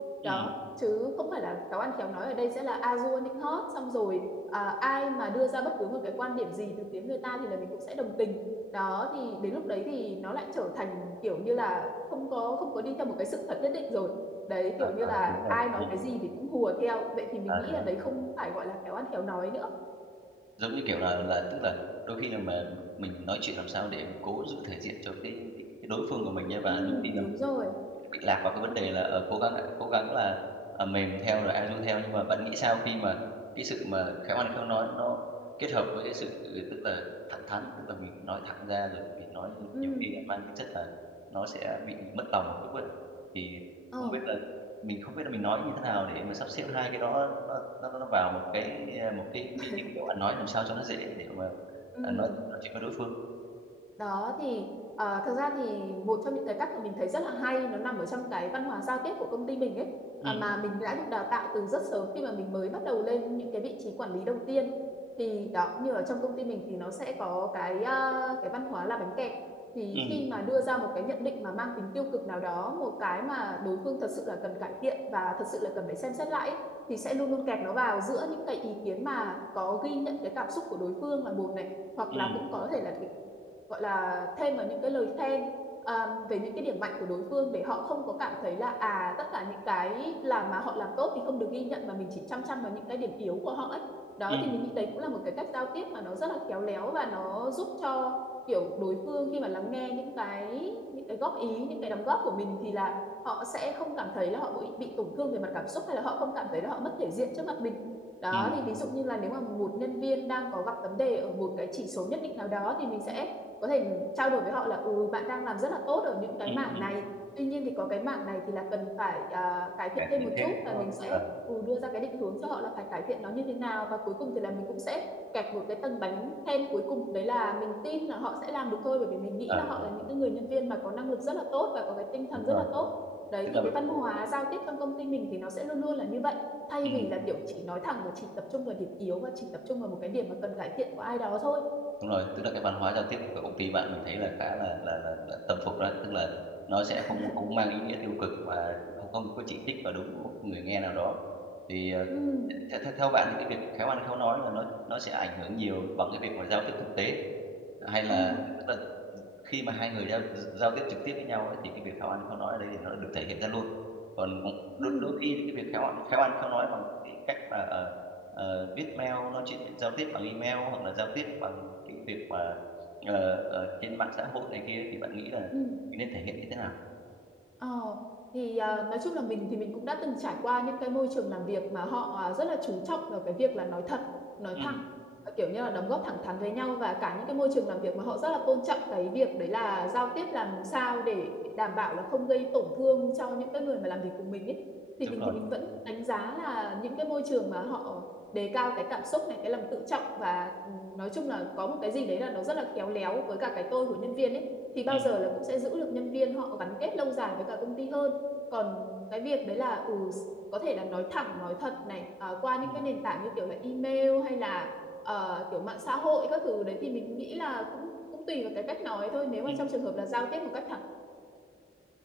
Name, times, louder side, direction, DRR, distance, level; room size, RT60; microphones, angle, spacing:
voice 1, 0.8-4.2 4.5-8.4 8.7-14.1 14.5-19.7 26.7-27.7 39.7-40.1 43.9-44.2 49.5-49.9 51.9-52.4 54.0-54.7 55.0-59.9 60.2-64.7 65.2-69.3 69.7-76.6 76.9-81.7 82.0-82.9 83.7-85.5 85.9-93.8 94.2-98.2 98.5-103.0 103.2-107.8 108.2-113.3 113.6-117.0 117.4-121.2 121.5-125.0 125.3-132.9 133.3-136.4 136.7-141.6 146.9-147.3 152.1-152.5 158.1-158.4 164.8-165.1 175.5-175.8 177.6-178.0 178.3-184.0 184.4-184.8 185.4-194.6 195.0-198.0 198.3-204.4 204.8-208.2 208.5-210.2 210.5-214.7 215.0-220.8, equal, 5° left, 3 dB, 0.6 m, -32 dB
voice 2, 14.8-15.9 17.5-17.9 20.6-21.7 22.1-25.5 25.8-27.3 28.1-30.4 30.7-33.2 33.6-35.2 35.6-37.0 37.3-40.9 41.3-42.8 43.3-43.6 44.0-44.4 44.8-51.5 52.0-52.3 52.7-53.1 60.2-60.4 69.9-70.2 82.1-82.4 94.3-94.5 108.3-108.6 116.5-116.9 120.0-121.3 129.5-129.9 132.3-132.7 133.5-133.7 136.8-137.1 142.0-146.3 146.7-151.1 151.7-152.1 152.7-157.2 157.8-158.3 158.7-158.8 159.1-163.7 164.2-164.5 164.8-167.9 168.3-172.6 173.0-175.5 175.9-176.7 184.5-184.8 195.0-195.3 204.9-205.0 212.6-212.8 219.4-219.6, right 2 dB, 30° right, 6 dB, 1.0 m, -33 dB
17.5 x 17.0 x 2.2 m, 2.6 s
head